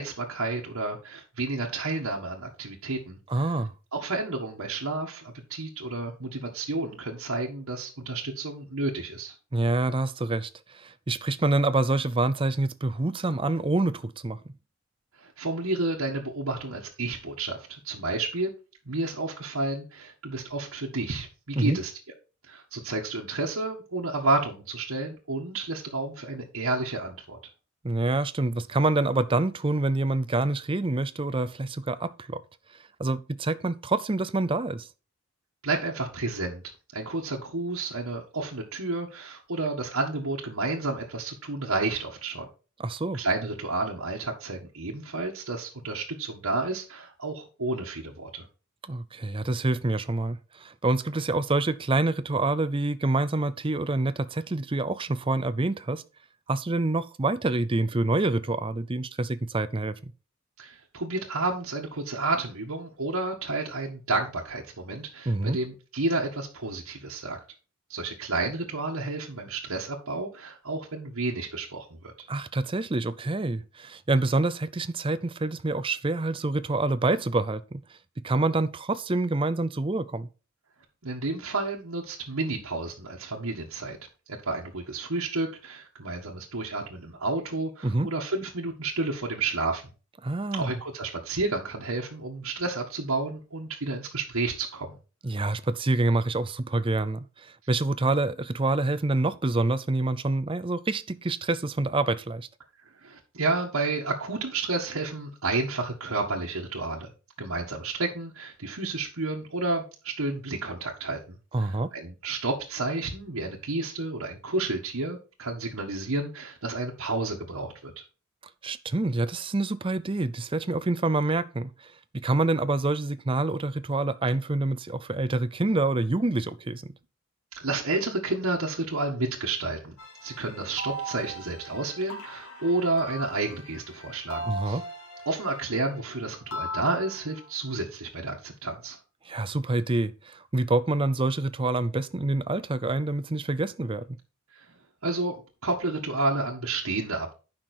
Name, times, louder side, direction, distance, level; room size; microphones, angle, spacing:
voice 1, 0.0-3.4 3.9-9.3 15.2-18.5 18.8-21.9 22.4-27.4 35.6-36.6 36.9-42.4 43.1-48.4 60.6-67.4 67.9-72.1 81.0-84.0 84.3-89.8 90.5-95.0 102.8-107.1 107.4-117.9 127.5-129.9 130.2-134.8 135.2-139.0 144.5-144.7 145.0-147.3, right 2 dB, 85° right, 1.7 m, -31 dB
voice 2, 3.3-3.7 9.5-14.4 21.6-21.8 27.8-32.4 32.7-34.9 42.8-43.2 48.9-56.0 56.5-60.1 65.3-65.6 72.3-77.8 78.2-80.3 87.8-88.1 90.2-90.7 95.2-102.5 111.5-111.9 118.6-126.9 134.5-134.8 139.2-144.2, right 2 dB, 25° right, 0.5 m, -27 dB
sound 1, 130.0-136.2 136.5-137.8, right 1 dB, 85° left, 3.3 m, -39 dB
10.0 x 5.9 x 4.4 m
head